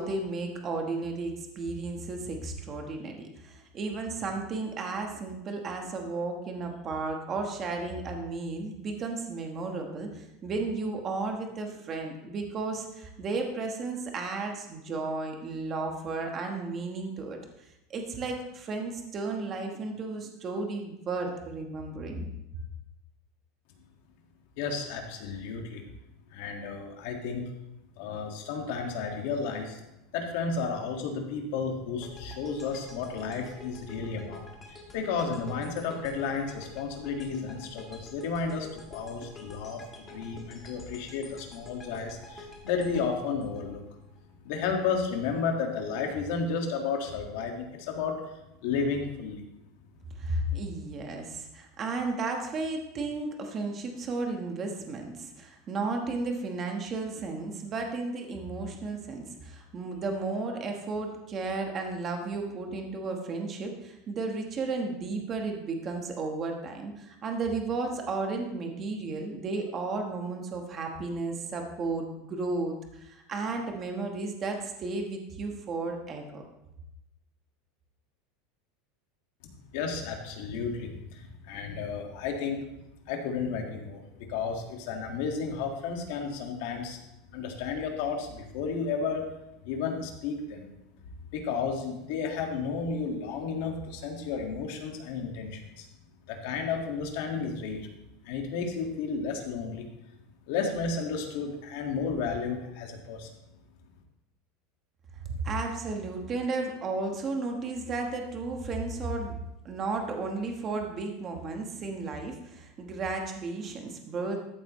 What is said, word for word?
they make ordinary experiences extraordinary. Even something as simple as a walk in a park or sharing a meal becomes memorable when you are with a friend because their presence adds joy, laughter, and meaning to it. It's like friends turn life into a story worth remembering. Yes, absolutely. And uh, I think uh, sometimes I realize that friends are also the people who shows us what life is really about. Because in the mindset of deadlines, responsibilities, and struggles, they remind us to pause, to laugh, to dream, and to appreciate the small joys that we often overlook. They help us remember that the life isn't just about surviving; it's about living fully. Yes, and that's why I think friendships are investments, not in the financial sense, but in the emotional sense. M- The more effort, care, and love you put into a friendship, the richer and deeper it becomes over time. And the rewards aren't material, they are moments of happiness, support, growth, and memories that stay with you forever. Yes, absolutely. And uh, I think I couldn't agree more because it's an amazing how friends can sometimes understand your thoughts before you ever even speak them because they have known you long enough to sense your emotions and intentions. The kind of understanding is rare and it makes you feel less lonely, less misunderstood, and more valued as a person. Absolutely, and I've also noticed that the true friends are not only for big moments in life, graduations, birth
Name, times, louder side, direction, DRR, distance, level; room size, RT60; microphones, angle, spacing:
voice 1, 0.0-17.4 17.9-22.3 50.2-76.4 105.3-109.4 109.6-114.4, right 3 dB, 25° right, 3 dB, 1.2 m, -33 dB
voice 2, 24.6-25.8 26.3-27.5 28.0-29.8 30.1-43.8 44.4-48.2 48.6-49.4 79.4-82.6 83.1-87.0 87.3-89.2 89.7-90.7 91.3-95.9 96.3-97.9 98.2-99.9 100.5-103.3, left 5 dB, 60° left, 3 dB, 1.7 m, -32 dB
sound 1, 32.0-44.2, left 2 dB, 15° left, 1.5 m, -48 dB
13.5 x 8.2 x 3.1 m, 0.89 s
supercardioid pair, 175°, 0 cm